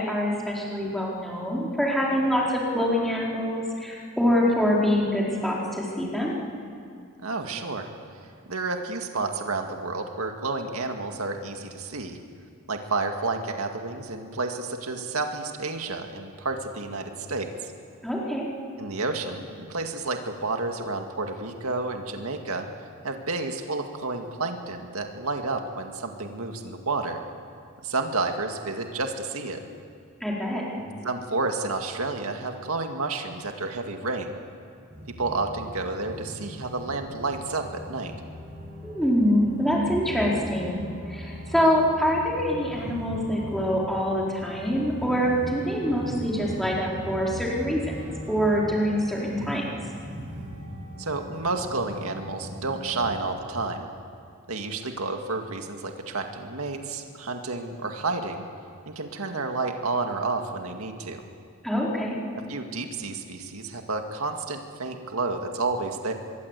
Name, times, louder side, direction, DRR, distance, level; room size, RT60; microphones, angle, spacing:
voice 1, 0.0-6.3 18.0-18.4 30.2-30.6 38.8-40.8 41.1-47.8 48.3-49.6 61.6-62.2, equal, ahead, -4 dB, 4.3 m, -25 dB
voice 2, 7.2-7.9 8.5-12.2 12.7-17.7 18.8-22.7 23.0-27.2 27.8-29.6 30.8-34.3 35.1-38.1 51.0-53.9 54.5-58.5 58.9-61.2 62.5-66.1, right 3 dB, 90° right, 4 dB, 2.0 m, -30 dB
sound 1, 34.9-53.2, equal, 30° right, 6.1 m, -39 dB
25.5 x 22.5 x 8.3 m, 2.4 s
head